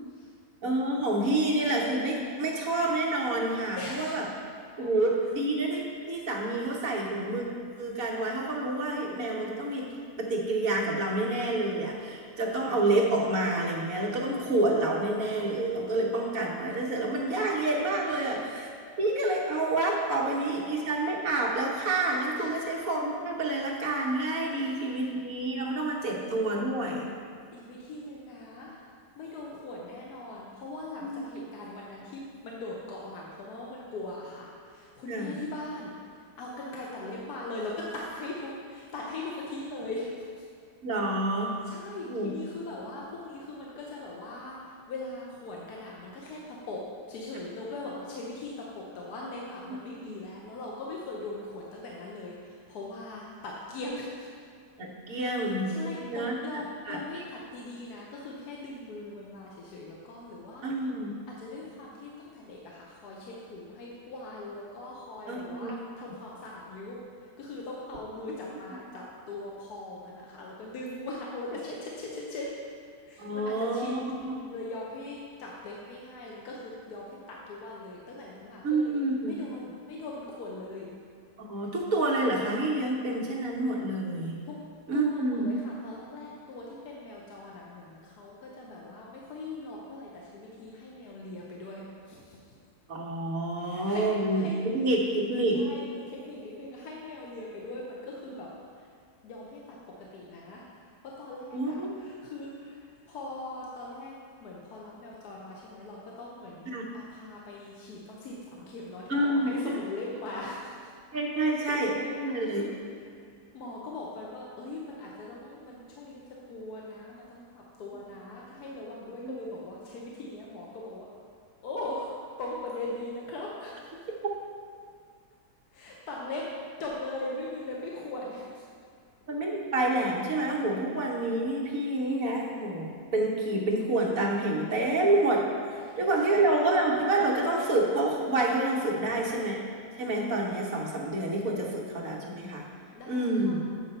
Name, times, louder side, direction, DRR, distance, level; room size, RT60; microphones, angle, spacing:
voice 1, 0.6-4.3 4.8-7.5 7.8-18.7 19.0-27.1 31.0-31.2 35.0-35.3 39.8-39.9 40.8-41.6 42.0-42.3 50.0-50.1 54.8-56.4 56.9-57.2 60.6-61.1 65.3-65.8 73.2-74.3 78.6-79.3 81.4-84.4 84.9-85.5 92.9-95.6 101.5-101.9 106.7-106.8 109.1-109.8 111.1-112.6 119.2-119.3 129.3-139.6 139.9-142.7 143.1-143.6, right 2 dB, 60° right, -3 dB, 1.4 m, -28 dB
voice 2, 3.8-4.3 4.8-4.9 18.1-18.2 20.5-20.6 22.3-22.5 24.5-24.8 27.5-28.8 29.2-36.0 36.4-40.1 40.4-40.5 41.4-54.3 55.1-60.7 61.3-72.5 73.0-78.9 79.3-80.9 81.6-81.7 84.5-84.6 84.9-92.5 93.6-94.6 95.1-95.2 95.5-98.9 99.2-100.7 101.0-110.7 111.4-112.8 113.5-121.1 121.6-122.1 122.4-123.9 125.7-126.5 126.8-128.6 135.8-136.5 139.0-139.1 142.7-143.6, left 2 dB, 75° left, -3 dB, 1.3 m, -40 dB
8.0 x 4.4 x 5.4 m, 2.2 s
omnidirectional pair, 1.7 m